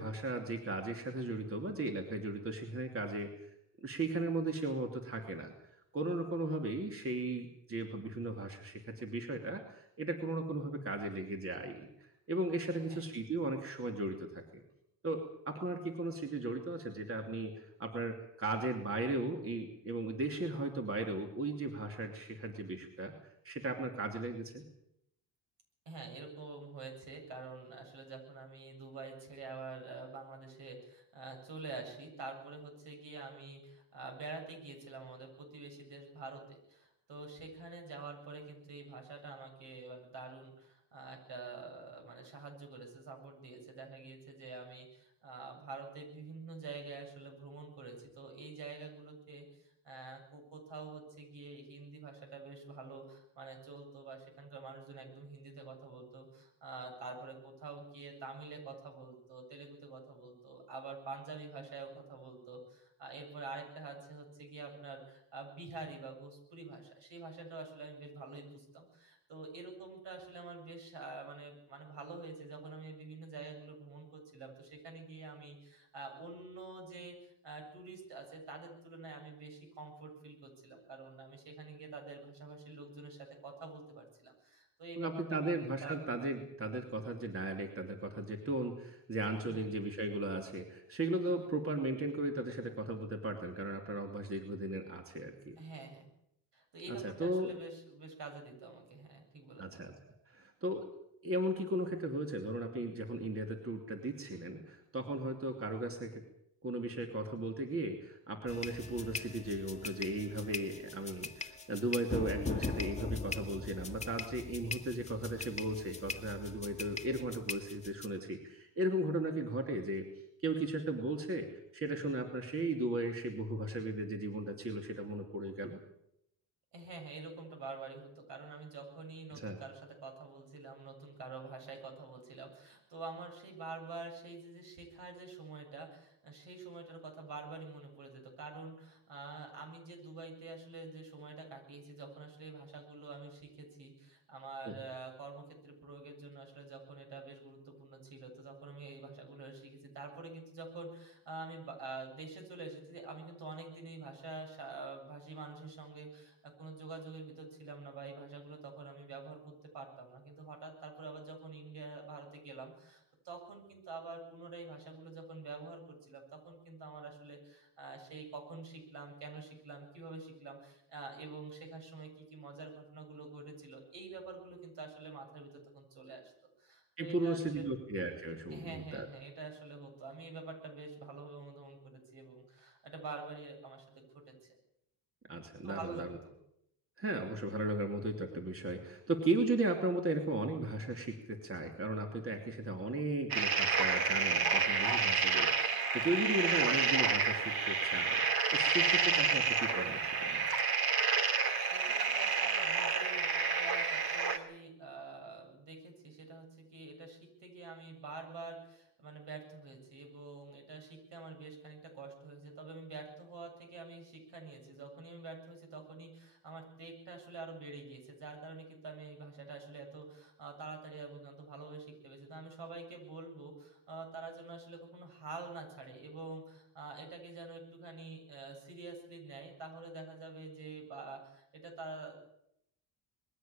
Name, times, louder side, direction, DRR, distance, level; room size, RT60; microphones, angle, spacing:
voice 1, 0.0-3.3 3.8-5.5 5.9-11.9 12.3-14.6 15.0-23.1 23.4-24.6 85.0-95.6 96.9-97.5 99.6-99.9 100.3-100.8 101.2-106.2 106.6-120.0 120.4-125.8 129.3-129.6 144.6-144.8 177.0-179.1 185.3-186.2 187.0-200.5, right 2 dB, 30° right, 4 dB, 2.8 m, -36 dB
voice 2, 12.7-13.0 25.9-85.5 85.8-86.1 89.4-89.7 91.3-91.5 95.6-96.1 96.5-99.9 126.7-159.4 159.7-176.3 176.6-177.7 178.5-184.1 185.6-186.3 201.6-232.2, right 3 dB, 70° right, 5 dB, 7.9 m, -47 dB
sound 1, 108.5-118.1, left 4 dB, 15° left, 1.8 m, -41 dB
sound 2, 193.3-204.4, right 5 dB, 55° right, 2.5 m, -30 dB
21.5 x 16.0 x 8.8 m, 0.77 s
cardioid pair, 110°, 43 cm